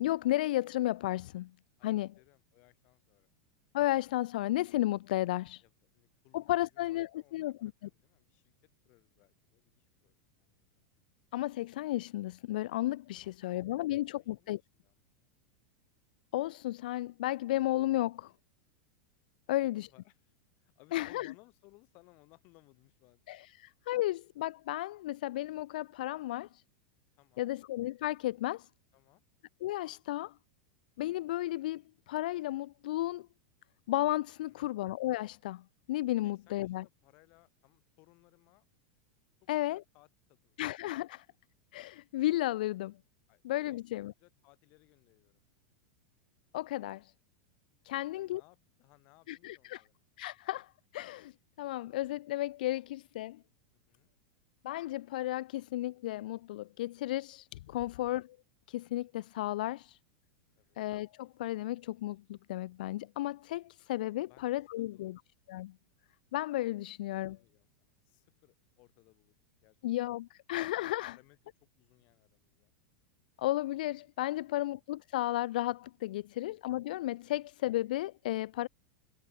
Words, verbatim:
Yok, nereye yatırım yaparsın? Hani Yatırım o yaştan sonra. o yaştan sonra ne seni mutlu eder? Ya, b hani, O para kurmak ya, seni bayağı seni para nasıl var mutlu eder? tabii, değil mi? Bir şirket kurarız belki de, bir iş kurarız kendimize. Ama seksen yaşındasın. Böyle anlık bir şey söyle bana, beni çok otuz mutlu et. yaşındayım. Olsun sen belki benim oğlum yok. Öyle düşün. Abi, soru bana mı sorulu, sana mı? Onu anlamadım şu an. Hayır, s bak ben mesela benim o kadar param var ya Tamam. da senin fark etmez. Tamam. Bu yaşta beni böyle bir parayla mutluluğun bağlantısını kur bana o yaşta. Ne beni seksen mutlu eder? yaşında parayla Tamam, torunlarıma çok güzel Evet. tatil hazırlarım. Villa alırdım. Ay, Böyle bir şey mi? çok güzel tatillere gönderirim. O kadar. Kendin Daha ne git. yap daha ne yapayım ki onlara? Tamam, özetlemek gerekirse Hı hı. bence para kesinlikle mutluluk getirir. Konfor kesinlikle sağlar. Tabii. Eee, çok para demek çok mutluluk demek bence ama tek sebebi Ben para değil diye düşünüyorum. Ben böyle düşünüyorum. Katılmayacağım. sıfır ortada buluşuz gerçekten. Yok. Parametre çok uzun yani aramızda. Olabilir. Bence para mutluluk sağlar, rahatlık da getirir ama diyorum ya tek sebebi, eee, para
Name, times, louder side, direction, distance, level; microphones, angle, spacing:
voice 1, 0.0-1.5 1.8-2.1 3.7-5.6 6.3-7.7 11.3-14.6 16.3-18.3 19.5-19.9 20.9-21.3 23.3-26.6 27.4-28.7 29.6-30.3 31.0-33.3 33.9-35.6 35.9-36.8 39.5-39.8 40.6-41.3 41.7-42.9 43.4-44.1 46.5-47.1 47.8-48.4 49.3-49.8 50.2-53.4 54.6-58.4 58.7-60.0 60.8-65.2 65.5-65.7 66.3-67.4 69.8-71.2 73.4-78.7, left 16 dB, 65° left, 0.5 m, -33 dB
voice 2, 1.8-3.3 5.6-8.5 8.8-10.9 13.1-15.1 19.5-23.6 27.2-27.5 28.9-29.2 34.5-34.7 36.2-38.7 39.4-40.7 43.3-43.8 44.2-45.4 47.9-50.0 53.7-54.1 60.5-60.9 64.3-65.2 67.1-69.4 69.6-70.1 71.1-72.7 74.3-74.7 76.2-76.5, left 27 dB, 40° left, 6.7 m, -65 dB
supercardioid pair, 170°, 5 cm